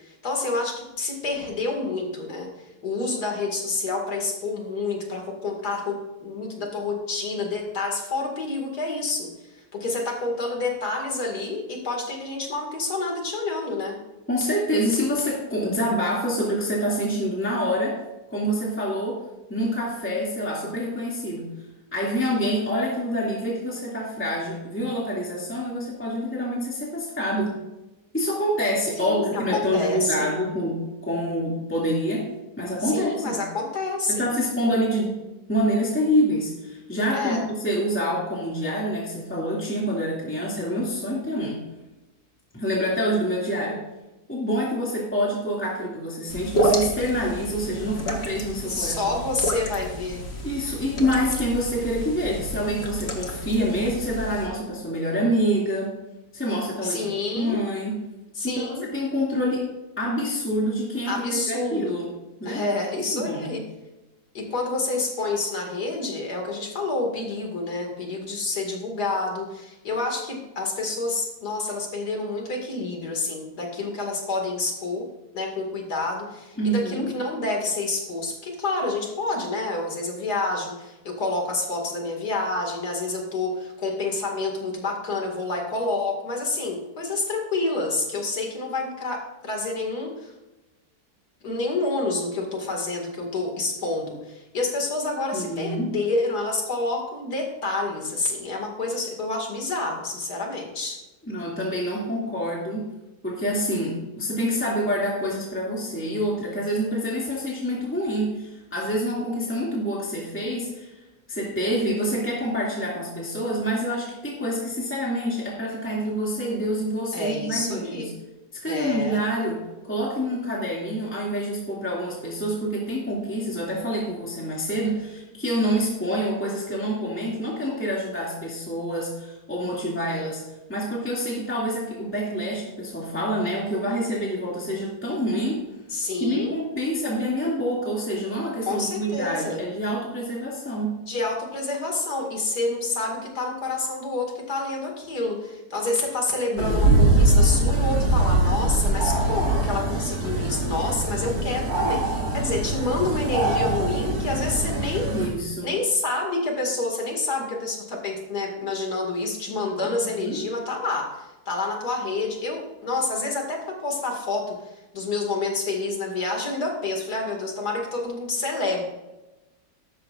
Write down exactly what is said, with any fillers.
Então, assim, eu acho que se perdeu muito, né? O uso da rede social para expor muito, para contar muito da tua rotina, detalhes, fora o perigo que é isso. Porque você está contando detalhes ali e pode ter gente mal intencionada te olhando, né? Com certeza. E se você desabafa sobre o que você está sentindo na hora, como você falou, num café, sei lá, super reconhecido. Aí vem alguém, olha aquilo dali, vê que você está frágil, viu a localização e você pode literalmente ser sequestrado. Isso acontece, óbvio que não é tão Acontece. julgado como, como poderia, mas Sim, mas acontece. Você está se acontece. expondo ali de maneiras terríveis. Já quando É, você usa algo como um diário, né, que você falou, eu tinha quando eu era criança, era o meu sonho ter um. Eu lembro até hoje do meu diário. O bom é que você pode colocar aquilo que você sente, você externaliza, ou seja, não fica preso no seu coração. só você vai ver. Isso, e mais quem você queira que veja. Se é alguém que você confia mesmo, você vai lá e mostra pra sua melhor amiga, você mostra talvez pra sua Sim, mãe. Então você sim, tem um controle absurdo de quem é que vai ver absurdo. aquilo, né? É, Isso isso é bom. aí. E quando você expõe isso na rede, é o que a gente falou, o perigo, né? O perigo de ser divulgado. Eu acho que as pessoas, nossa, elas perderam muito o equilíbrio, assim, daquilo que elas podem expor, né, com cuidado, e daquilo que Uhum. não deve ser exposto. Porque, claro, a gente pode, né? Às vezes eu viajo, eu coloco as fotos da minha viagem, né? Às vezes eu tô com um pensamento muito bacana, eu vou lá e coloco, mas assim, coisas tranquilas, que eu sei que não vai tra- trazer nenhum nenhum ônus no que eu estou fazendo, que eu estou expondo. E as pessoas agora se Sim. perderam, elas colocam detalhes, assim, é uma coisa assim, que eu acho bizarro, sinceramente. Não, eu também não concordo, porque assim, você tem que saber guardar coisas pra você. E outra, que às vezes não precisa nem ser um sentimento ruim. Às vezes é uma conquista muito boa que você fez, que você teve, e você quer compartilhar com as pessoas, mas eu acho que tem coisas que, sinceramente, é pra ficar entre você e Deus e você É que vai isso ver isso. aí. Escreva no É, diário, coloque num caderninho, ao invés de expor para algumas pessoas, porque tem conquistas, eu até falei com você mais cedo, que eu não exponho, ou coisas que eu não comento, não que eu não queira ajudar as pessoas ou motivar elas, mas porque eu sei que talvez aqui- o backlash que o pessoal fala, né, o que eu vá receber de volta seja tão ruim que nem sim, compensa abrir a minha boca, ou seja, não é uma com questão de ruindade, é certeza. de autopreservação. De autopreservação. E você não sabe o que está no coração do outro que está lendo aquilo. Então, às vezes, você está celebrando uma conquista sua e o outro está lá, nossa, mas como que ela conseguiu isso? Nossa, mas eu quero também. Quer dizer, te manda uma energia ruim que às vezes você nem, Isso. nem sabe que a pessoa, você nem sabe que a pessoa está, né, imaginando isso, te mandando essa energia, mas tá lá. Tá lá na tua rede. Eu, nossa, às vezes até para postar foto dos meus momentos felizes na viagem, eu ainda penso, falei, ai meu Deus, tomara que todo mundo celebre.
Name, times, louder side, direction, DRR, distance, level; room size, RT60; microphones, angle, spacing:
voice 1, 0.0-6.0 6.2-14.0 29.0-30.3 32.8-34.3 37.1-37.4 48.7-50.2 56.8-57.6 58.3-58.9 61.0-62.0 62.4-63.6 64.3-75.0 75.3-90.3 91.4-101.0 117.1-118.1 118.7-119.2 135.9-136.6 138.7-139.6 141.0-155.1 155.6-168.8, left 3 dB, 75° left, 1 dB, 2.8 m, -28 dB
voice 2, 14.3-18.0 18.3-19.2 19.5-21.5 21.9-27.5 28.1-32.3 32.6-33.4 34.1-35.1 35.5-41.6 42.5-43.8 44.3-48.9 50.4-55.9 56.3-57.0 57.3-58.0 58.4-59.7 60.0-62.1 62.4-62.7 63.0-63.5 76.6-77.1 95.3-95.9 101.3-102.9 103.2-110.9 111.3-118.0 118.6-130.4 130.7-135.6 136.2-141.0 146.5-147.0 155.1-155.7 159.8-160.5, equal, 5° left, -5 dB, 2.4 m, -26 dB
Bubbles popping on the surface of water, 46.3-54.5, equal, 40° left, 1.6 m, -30 dB
sound 1, 146.6-155.3, right 2 dB, 50° right, 3.2 m, -22 dB
13.5 x 12.0 x 2.5 m, 1.0 s
omnidirectional pair, 1.7 m